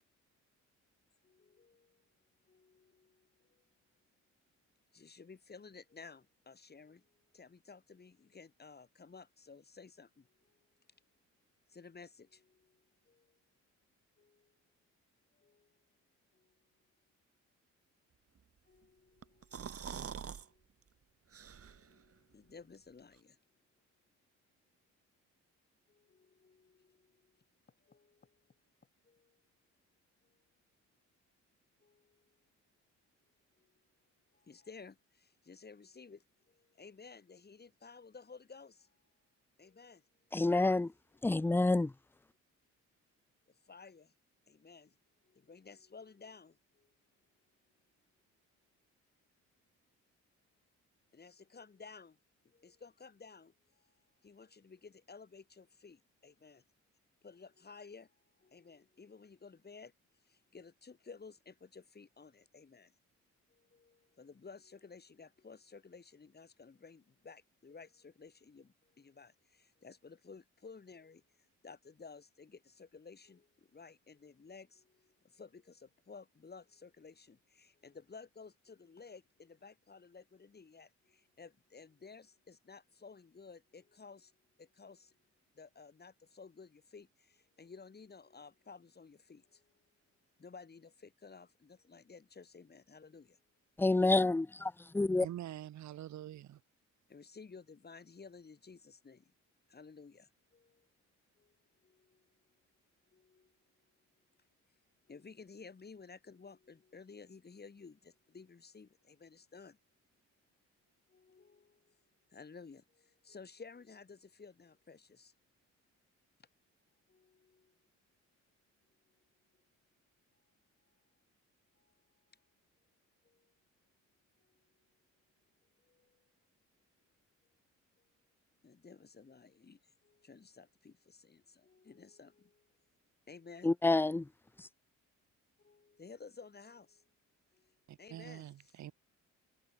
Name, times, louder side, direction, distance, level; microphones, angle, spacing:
voice 1, 1.2-2.0 2.5-3.6 4.9-10.6 11.7-13.4 14.2-14.5 15.3-15.8 16.3-16.5 18.7-20.6 21.5-23.4 25.9-27.4 27.8-28.4 29.0-29.4 30.2-30.4 31.8-32.4 33.6-33.7 34.3-39.0 39.6-40.0 43.5-44.1 44.5-44.9 45.2-46.9 51.1-52.2 52.4-54.0 54.2-56.6 57.2-59.9 60.2-62.9 63.5-84.3 84.6-85.1 85.5-89.8 90.4-93.4 97.1-99.3 99.7-100.9 101.4-101.6 101.8-102.4 103.1-103.5 105.1-109.8 111.1-112.0 112.3-115.3 117.1-117.8 121.8-122.0 122.3-122.4 123.2-123.5 124.4-124.6 125.8-126.2 128.6-132.7 133.3-133.7 135.6-137.1 137.5-138.8, left 5 dB, 35° left, 7.3 m, -55 dB
sound 1, 19.2-20.5 20.8-20.9 21.3-22.0, right 7 dB, 50° right, 6.0 m, -44 dB
voice 2, 40.3-40.9 41.2-41.9 93.8-95.3 133.6-134.3, left 2 dB, 5° left, 0.5 m, -28 dB
voice 3, 95.2-96.6 137.9-138.9, right 12 dB, 65° right, 1.4 m, -45 dB
cardioid pair, 90°, 30 cm